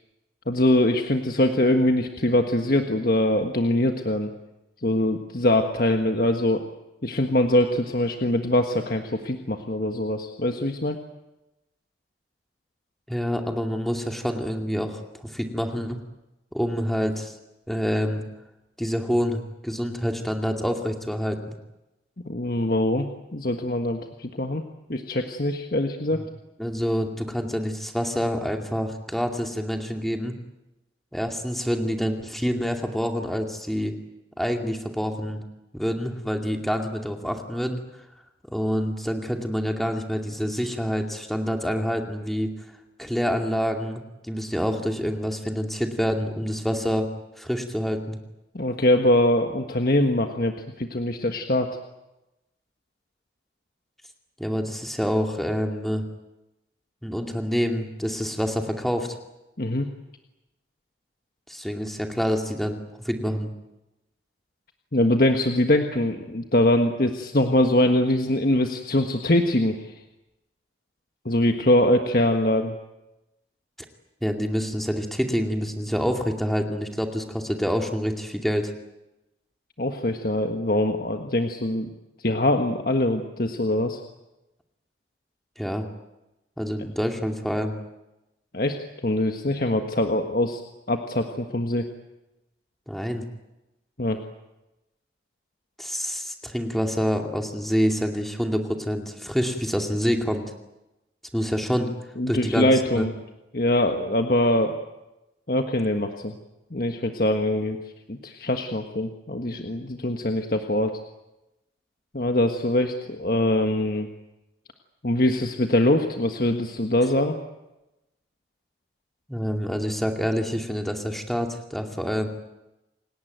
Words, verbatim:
Also ich finde, das sollte irgendwie nicht privatisiert oder dominiert werden. So dieser Abteil mit, also ich finde, man sollte zum Beispiel mit Wasser keinen Profit machen oder sowas. Weißt du, wie ich es meine? Ja, aber man muss ja schon irgendwie auch Profit machen, um halt ähm, diese hohen Gesundheitsstandards aufrechtzuerhalten. Hm, warum sollte man dann Profit machen? Ich check's nicht, ehrlich gesagt. Also du kannst ja nicht das Wasser einfach gratis den Menschen geben. Erstens würden die dann viel mehr verbrauchen, als die eigentlich verbrauchen würden, weil die gar nicht mehr darauf achten würden. Und dann könnte man ja gar nicht mehr diese Sicherheitsstandards einhalten, wie Kläranlagen. Die müssen ja auch durch irgendwas finanziert werden, um das Wasser frisch zu halten. Okay, aber Unternehmen machen ja Profit und nicht der Staat. Ja, aber das ist ja auch ähm, ein Unternehmen, das das Wasser verkauft. Mhm. Deswegen ist ja klar, dass die dann Profit machen. Ja, aber denkst du, die denken daran, jetzt nochmal so eine riesen Investition zu tätigen? So wie Chlor- äh, Kläranlagen. Ja, die müssen es ja nicht tätigen, die müssen es ja aufrechterhalten. Und ich glaube, das kostet ja auch schon richtig viel Geld. Aufrechterhalten. Warum denkst du, die haben alle das oder was? Ja, also in Deutschland vor allem. Echt? Und ist nicht einmal Zap aus Abzapfen vom See. Nein, Ja. das Trinkwasser aus dem See ist ja nicht hundert Prozent frisch, wie es aus dem See kommt. Es muss ja schon durch die Durch ganzen, Leitung. Ja, aber ja, okay, nee, macht Sinn. Nee, ich würde sagen, irgendwie die Flaschen auffüllen. Aber die, die tun es ja nicht da vor Ort. Ja, da hast du recht. Ähm, und wie ist es mit der Luft? Was würdest du da sagen? ähm, also ich sag ehrlich, ich finde, dass der Staat da vor allem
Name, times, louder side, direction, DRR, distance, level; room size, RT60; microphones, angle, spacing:
voice 1, 0.5-4.3 4.8-6.6 7.0-11.0 22.2-24.6 24.9-26.2 48.5-51.7 59.6-59.9 64.9-69.9 71.2-72.7 79.8-81.9 82.2-84.0 88.5-88.8 89.0-90.6 90.9-91.9 94.0-94.2 102.2-103.1 103.5-104.7 105.5-106.3 106.7-107.8 108.1-110.9 112.1-114.1 115.0-117.4, left 1 dB, 50° left, 4 dB, 1.5 m, -23 dB
voice 2, 13.1-16.0 16.5-17.3 17.7-18.2 18.8-21.6 26.1-26.2 26.6-30.4 31.1-33.9 34.4-35.4 35.7-37.8 38.5-42.5 43.0-47.1 47.4-48.2 54.4-56.1 57.0-59.2 61.5-63.5 74.2-78.7 85.6-85.9 86.6-87.7 92.9-93.2 95.8-100.5 101.3-101.9 102.3-103.1 119.3-122.3, equal, ahead, 3 dB, 2.4 m, -27 dB
28.5 x 18.0 x 9.4 m, 0.97 s
head